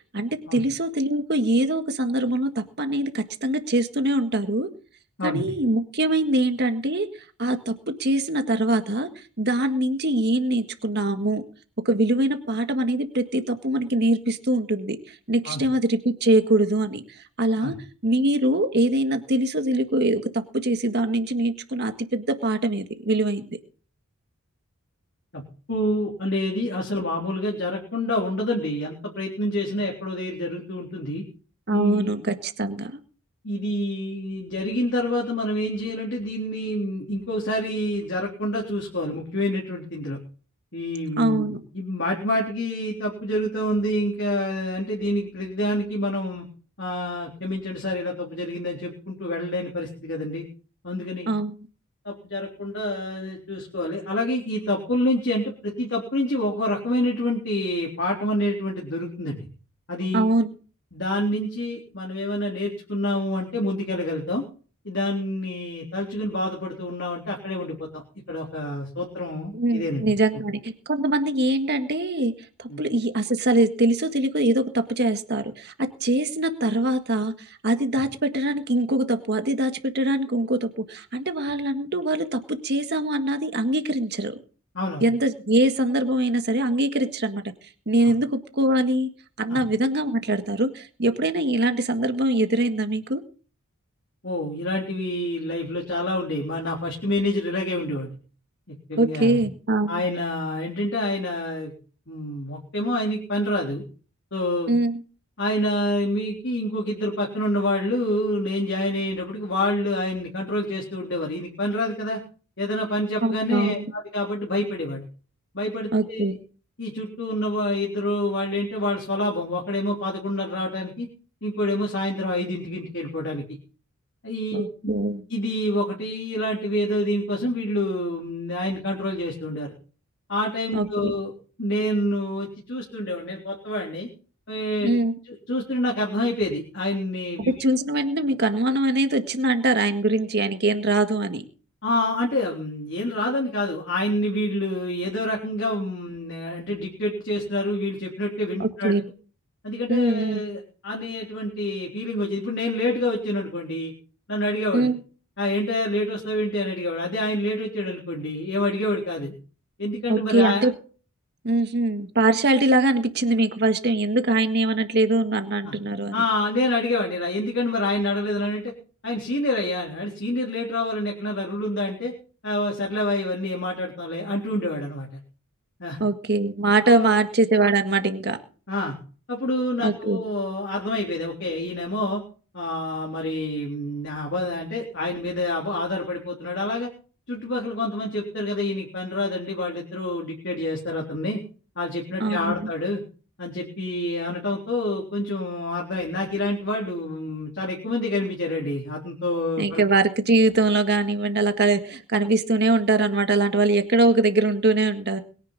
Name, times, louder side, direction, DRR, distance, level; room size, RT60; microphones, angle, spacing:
voice 1, 0.1-4.7 5.2-7.1 7.4-9.1 9.4-11.4 11.9-15.0 15.3-17.0 17.4-17.8 18.0-23.6 31.7-33.0 41.2-41.6 51.3-51.5 60.1-60.5 69.5-72.3 72.8-77.3 77.6-84.4 85.0-87.5 87.9-89.1 89.4-93.2 99.0-100.0 104.7-105.0 113.2-113.8 115.9-116.4 124.5-125.2 130.7-131.1 134.8-135.1 137.4-141.4 148.6-149.0 149.9-150.4 154.7-155.0 160.1-160.7 161.4-166.2 176.0-178.4 179.8-180.2 192.2-192.7 199.6-205.2, right 2 dB, 50° right, 7 dB, 1.7 m, -23 dB
voice 2, 5.2-5.5 15.5-15.6 17.6-17.7 25.3-25.4 25.7-31.2 31.7-32.1 33.4-40.2 40.7-46.4 46.8-50.4 50.8-51.3 52.0-59.5 59.9-60.3 60.9-64.4 64.8-68.0 68.3-70.1 72.7-72.8 84.7-85.0 89.5-89.6 94.2-98.1 98.7-99.4 99.9-101.7 102.1-103.8 104.3-104.7 105.4-112.2 112.6-115.0 115.5-116.2 116.8-121.1 121.4-123.4 124.2-124.6 125.3-129.7 130.3-131.3 131.6-134.1 134.5-134.9 135.3-137.5 141.8-148.9 149.6-153.9 154.3-154.9 155.4-159.3 159.8-160.7 165.6-165.8 166.1-168.7 169.0-172.1 172.4-175.1 175.8-176.0 176.8-177.2 178.7-178.9 179.3-182.2 182.5-186.9 187.3-191.4 191.8-193.0 193.4-199.8, left 1 dB, 55° left, -1 dB, 3.7 m, -27 dB
22.0 x 10.0 x 4.1 m, 0.40 s
head